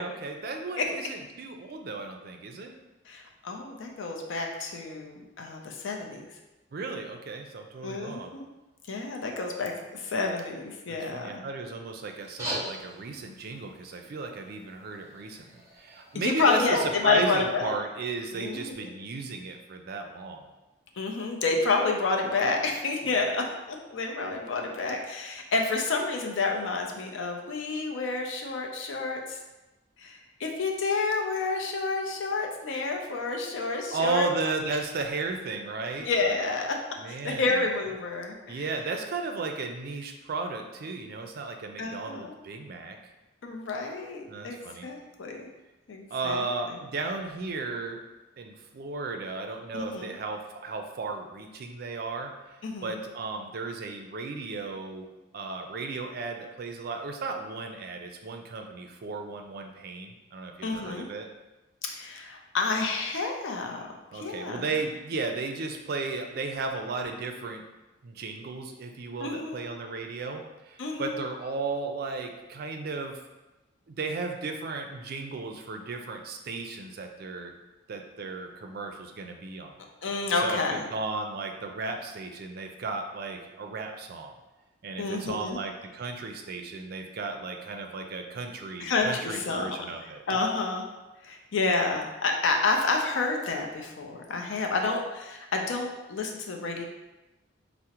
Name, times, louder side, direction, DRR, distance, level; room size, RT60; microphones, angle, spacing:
voice 1, 0.0-2.8 6.7-8.3 10.9-20.4 33.9-36.1 37.0-37.6 38.5-43.0 44.3-44.9 46.1-48.0 48.4-52.3 52.8-55.1 55.3-61.3 64.1-67.6 68.0-73.2 73.9-77.5 77.9-79.8 80.4-84.4 84.8-90.2, right 3 dB, 50° right, 4 dB, 0.4 m, -35 dB
voice 2, 3.1-6.2 7.8-8.5 8.9-11.4 16.1-17.7 18.3-18.9 21.0-29.4 30.0-34.3 36.0-36.7 37.1-38.7 41.8-42.4 43.4-45.5 45.9-46.4 49.7-50.1 52.6-53.0 60.6-61.1 61.8-63.8 64.1-64.6 69.2-69.7 70.8-71.2 80.0-80.8 85.0-85.6 88.8-89.8 90.3-90.9 91.2-96.8, left 3 dB, 75° left, 2 dB, 0.5 m, -29 dB
sound 1, 12.2-17.2, right 1 dB, 15° right, 0.7 m, -41 dB
4.7 x 2.0 x 2.8 m, 1.1 s
head